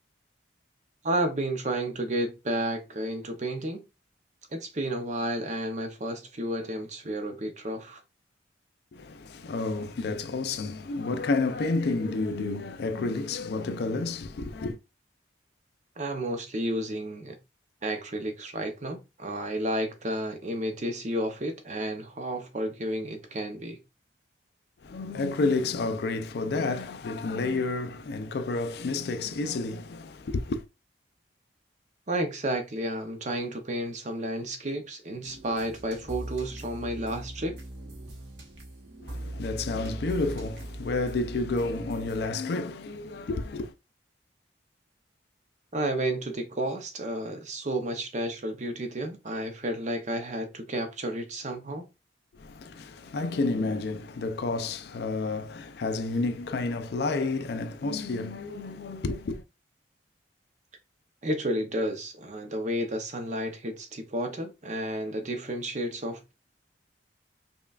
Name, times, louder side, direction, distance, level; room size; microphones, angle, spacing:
voice 1, 1.0-3.8 4.5-8.0 16.0-17.4 17.8-23.8 32.1-37.6 45.7-51.9 61.2-66.3, right 1 dB, 40° right, 0.6 m, -31 dB
voice 2, 8.9-14.8 24.8-30.6 39.0-43.7 52.3-59.4, left 3 dB, 60° left, 0.4 m, -30 dB
sound 1, 35.2-42.3, right 1 dB, 75° right, 1.0 m, -40 dB
5.2 x 2.3 x 2.4 m
head